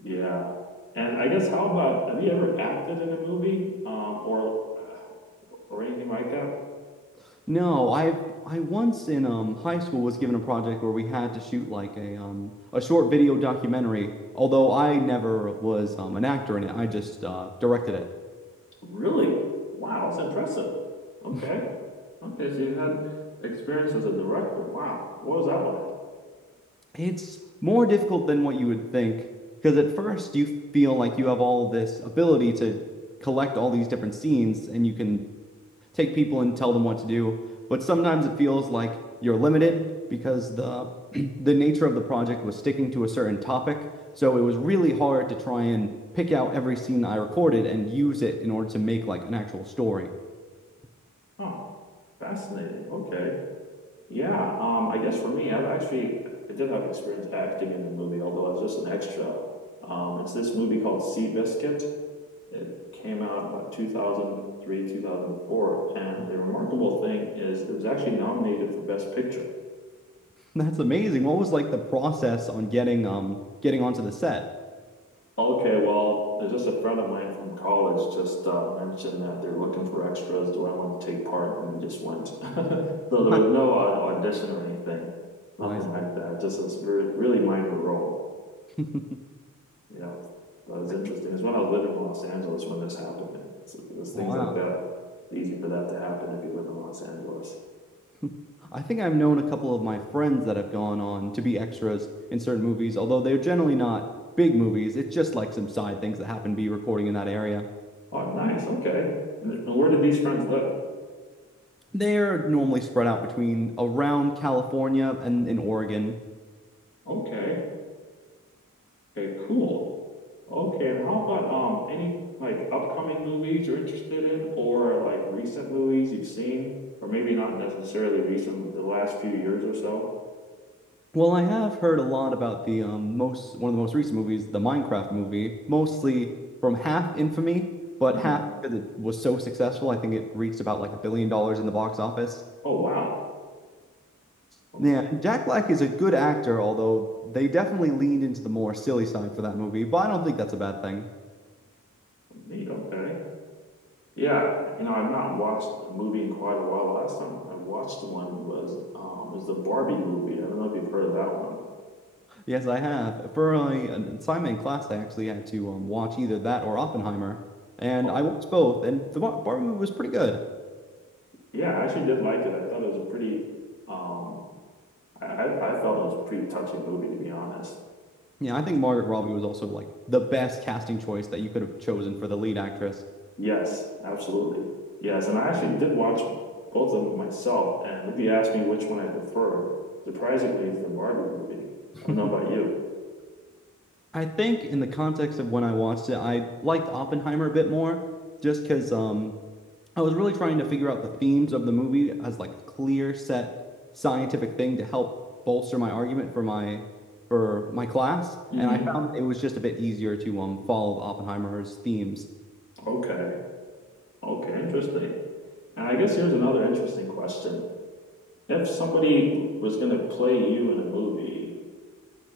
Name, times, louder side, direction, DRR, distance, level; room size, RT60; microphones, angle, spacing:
voice 1, 0.0-0.5 0.9-5.1 5.7-6.5 18.8-19.4 19.7-20.7 21.2-21.6 22.2-23.1 23.4-25.8 51.4-51.6 52.2-53.3 54.1-56.1 56.5-59.4 59.8-61.9 62.5-62.7 62.9-64.4 64.7-69.5 75.4-82.8 83.1-85.1 85.6-88.1 89.9-90.2 90.7-93.4 93.9-94.7 95.3-97.5 108.1-109.1 109.4-110.7 117.1-117.6 119.2-119.8 120.5-122.1 122.4-126.7 127.0-130.1 138.1-138.4 142.6-143.2 144.7-144.8 152.3-153.1 154.2-161.6 168.0-168.1 171.5-173.4 173.9-174.4 175.2-177.7 183.4-184.6 185.0-186.2 186.7-189.7 190.1-191.6 192.0-192.7 208.5-208.9 212.8-213.3 214.2-215.1 215.8-217.6 218.5-221.6, equal, 55° left, -2 dB, 3.4 m, -27 dB
voice 2, 7.5-18.1 21.3-21.4 26.9-29.3 29.6-32.8 33.2-35.2 35.9-37.4 37.7-39.0 39.2-39.9 40.1-43.9 44.2-50.1 70.5-74.4 83.3-83.4 85.6-85.8 88.8-89.2 94.1-94.5 98.2-98.3 98.7-102.1 102.3-104.0 104.4-107.7 111.9-116.2 131.1-136.3 136.6-137.7 138.0-142.4 144.8-151.1 162.5-167.4 167.8-170.4 178.4-183.0 191.9-192.2 194.1-198.0 198.4-199.3 200.0-202.5 202.8-203.5 204.0-205.1 205.5-206.8 207.3-212.2, equal, ahead, 4 dB, 0.5 m, -25 dB
12.0 x 8.9 x 6.0 m, 1.5 s
head